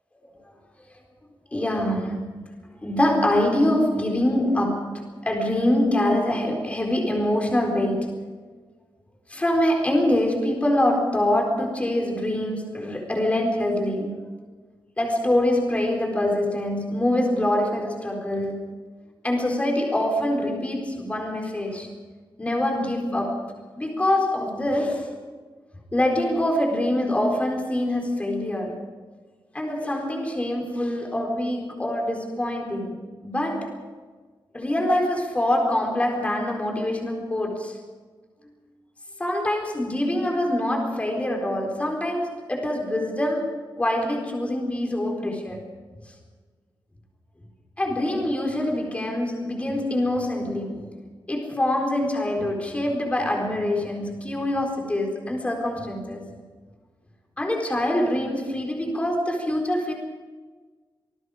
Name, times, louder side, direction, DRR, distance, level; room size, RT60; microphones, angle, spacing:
voice 1, 1.5-2.4 2.8-8.2 9.3-14.3 15.0-18.6 19.2-21.9 22.4-23.4 23.8-25.1 25.9-28.8 29.5-33.7 34.5-37.8 39.2-45.6 46.0-46.1 47.8-51.0 51.3-56.2 57.4-59.9, left 1 dB, 15° left, 1 dB, 4.4 m, -24 dB
27.0 x 20.0 x 5.1 m, 1.4 s
wide cardioid pair, 165°, 9 cm